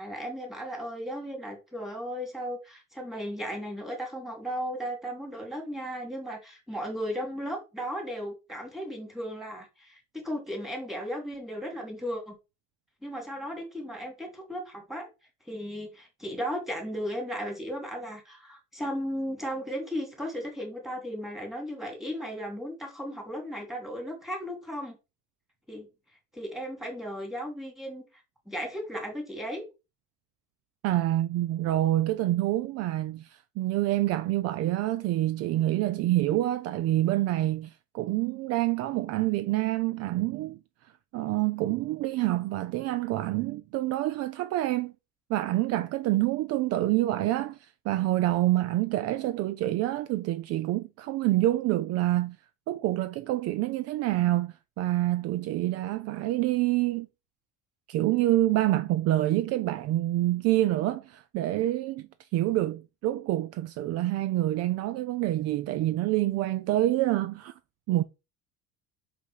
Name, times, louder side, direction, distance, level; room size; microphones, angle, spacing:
voice 1, 0.0-12.4 13.0-15.1 15.5-25.0 25.7-25.9 26.3-28.0 28.5-29.6, equal, ahead, 2.8 m, -35 dB
voice 2, 30.8-40.6 40.8-44.9 45.3-52.4 52.7-57.1 57.9-67.6 67.9-68.0, right 15 dB, 50° right, 0.5 m, -27 dB
5.8 x 5.8 x 4.9 m
cardioid pair, 150°, 31 cm